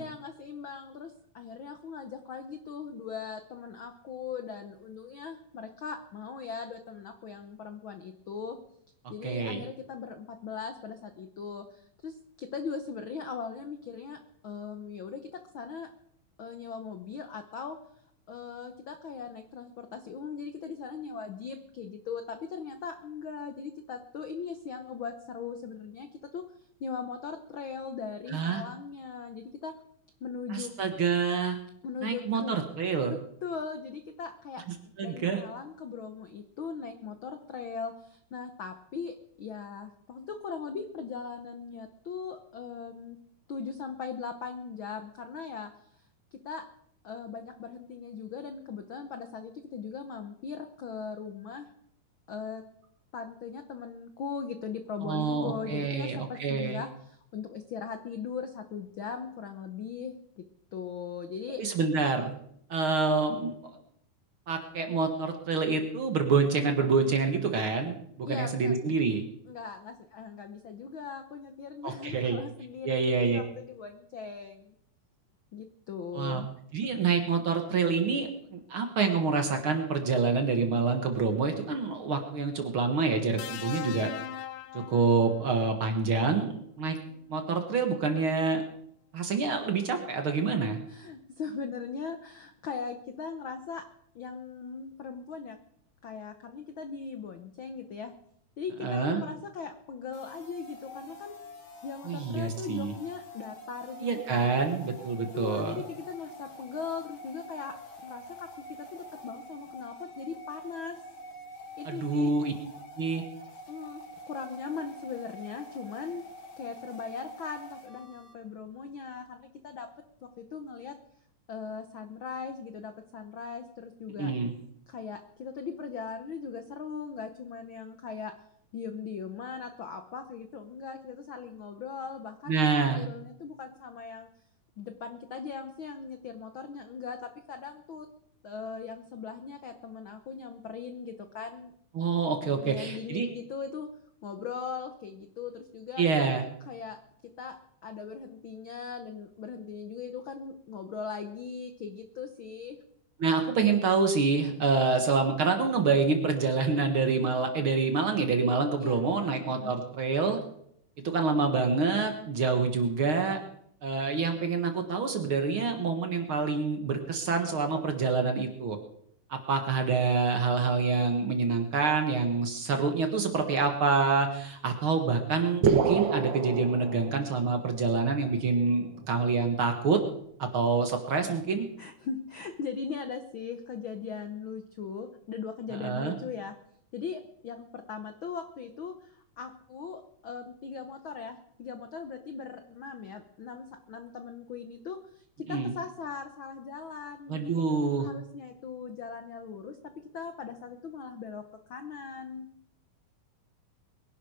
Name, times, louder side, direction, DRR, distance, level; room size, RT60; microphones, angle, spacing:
voice 1, 0.0-8.6 9.1-14.2 14.4-15.2 15.5-15.9 16.4-17.8 18.3-29.7 30.2-30.7 31.8-32.6 33.1-34.6 35.0-43.2 43.5-46.6 47.0-51.7 52.3-52.6 53.1-60.4 60.7-61.6 68.3-68.8 69.5-74.7 75.5-76.5 90.9-93.8 94.1-95.6 96.0-98.1 98.6-101.3 101.8-104.6 105.3-107.7 108.0-111.0 111.8-112.3 113.7-116.2 116.6-119.9 120.2-120.9 121.5-124.3 124.9-128.3 128.7-134.3 134.8-138.1 138.4-141.7 142.3-143.9 144.2-146.0 146.7-147.0 147.2-147.6 147.8-152.8 158.8-159.7 181.8-186.5 186.9-197.6 198.0-199.8 200.1-201.4 201.7-202.5, left 6 dB, 70° left, 7 dB, 1.2 m, -39 dB
voice 2, 9.2-9.6 28.3-28.6 30.5-31.6 32.0-33.1 35.0-35.4 55.0-56.8 61.6-62.3 62.7-63.5 64.5-69.2 71.8-72.4 72.8-73.4 76.1-76.4 76.7-84.1 84.7-87.0 87.3-88.6 89.1-90.8 98.8-99.2 102.1-102.9 104.0-105.8 111.9-112.5 113.0-113.2 124.2-124.5 132.5-133.0 142.0-143.3 146.0-146.5 153.2-160.4 161.0-163.4 163.8-168.8 169.3-180.0 180.4-181.7 185.7-186.2 195.5-195.7 197.3-198.1, right 4 dB, 50° right, 5 dB, 2.0 m, -27 dB
sound 1, 83.4-85.6 87.0-87.2, left 10 dB, 85° left, 2.5 m, -39 dB
sound 2, 100.1-118.3, equal, 50° left, 3.5 m, -47 dB
sound 3, 175.6-177.6, right 6 dB, 70° right, 1.1 m, -26 dB
23.0 x 11.5 x 5.0 m, 0.70 s
omnidirectional pair, 3.6 m